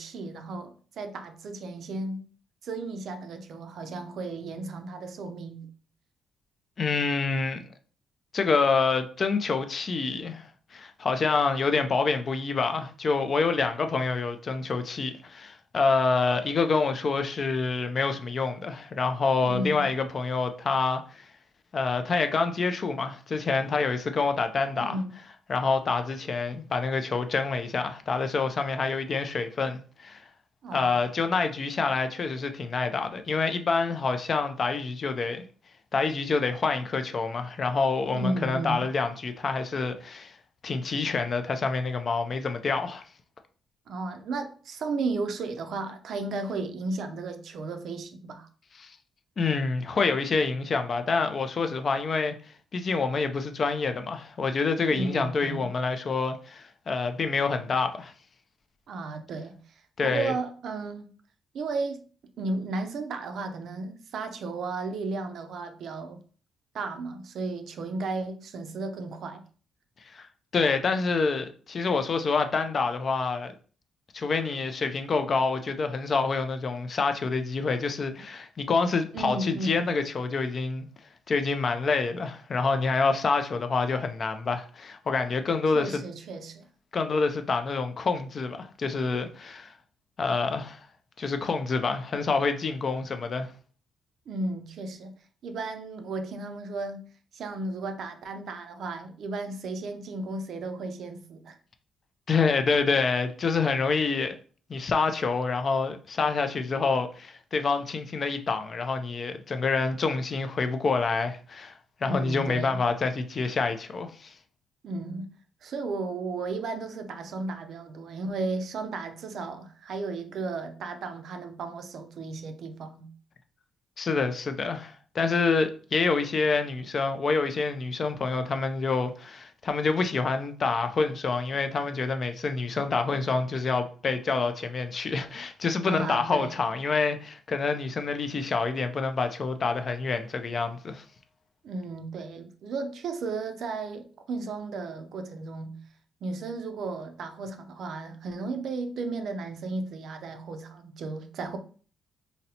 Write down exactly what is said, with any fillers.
气，然后在打之前先蒸一下那个球，好像会延长它的寿命。嗯，这个蒸球器好像有点褒贬不一吧？就我有两个朋友有蒸球器，呃，一个跟我说是没有什么用的，然后另外一个嗯朋友他，呃，他也刚接触嘛，之前他有一次跟我打单打，嗯然后打之前把那个球蒸了一下，打的时候上面还有一点水分，呃，哦就那一局下来确实是挺耐打的，因为一般好像打一局就得打一局就得换一颗球嘛，然后我们可能打了嗯嗯两局，它还是挺齐全的，它上面那个毛没怎么掉。哦，那上面有水的话，它应该会影响这个球的飞行吧？嗯，会有一些影响吧，但我说实话，因为毕竟我们也不是专业的嘛，我觉得这个影响对于我嗯嗯们来说，呃，并没有很大吧。啊，对，不过对，嗯，因为你男生打的话，可能杀球啊力量的话比较大嘛，所以球应该损失的更快。对，但是其实我说实话，单打的话，除非你水平够高，我觉得很少会有那种杀球的机会。就是你光是跑去接那嗯嗯个球就已经就已经蛮累了，然后你还要杀球的话就很难吧。我感觉更多的确实是确实，更多的是打那种控制吧，就是呃就是控制吧，很少会进攻什么的。嗯，确实，一般我听他们说，像如果打单打的话，一般谁先进攻谁都会先死。对对对，就是很容易你杀球，然后杀下去之后，对方轻轻的一挡，然后你整个人重心回不过来，然后你就嗯，没办对。法再去接下一球。嗯，所以我我一般都是打双打比较多，因为双打至少还有一个搭档，他能帮我守住一些地方。是的，是的，但是也有一些女生，我有一些女生朋友，她们就她们就不喜欢打混双，因为她们觉得每次女生打混双就是要被叫到前面去，就是不能打啊，对，后场，因为可能女生的力气小一点，不能把球打得很远这个样子。嗯，对，如果确实在混双的过程中，女生如果打后场的话，很容易被对面的男生一直压在后场，就在后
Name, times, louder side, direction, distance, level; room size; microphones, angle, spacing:
voice 1, 0.0-2.3 2.6-5.7 19.4-19.9 24.8-25.1 30.6-31.0 38.1-38.8 43.9-48.5 54.9-55.7 58.9-59.6 60.0-61.1 61.5-62.0 62.4-66.2 66.7-69.4 79.1-79.9 85.7-86.7 94.3-101.6 112.0-112.8 114.8-115.3 115.6-123.1 135.9-136.6 141.6-145.8 146.2-151.6, right 3 dB, 60° right, 0.4 m, -34 dB
voice 2, 6.8-7.6 8.3-21.3 21.7-24.9 25.5-30.2 30.7-35.4 35.9-40.4 40.6-43.0 48.8-49.0 49.4-52.4 52.7-58.1 60.0-60.3 70.1-70.3 70.5-73.5 74.1-80.9 81.3-86.0 86.9-89.7 90.2-90.8 91.2-93.5 102.3-104.3 104.7-111.7 112.0-114.3 124.0-141.0, left 4 dB, 35° left, 0.3 m, -27 dB
3.9 x 2.0 x 2.7 m
cardioid pair, 140°, 0 cm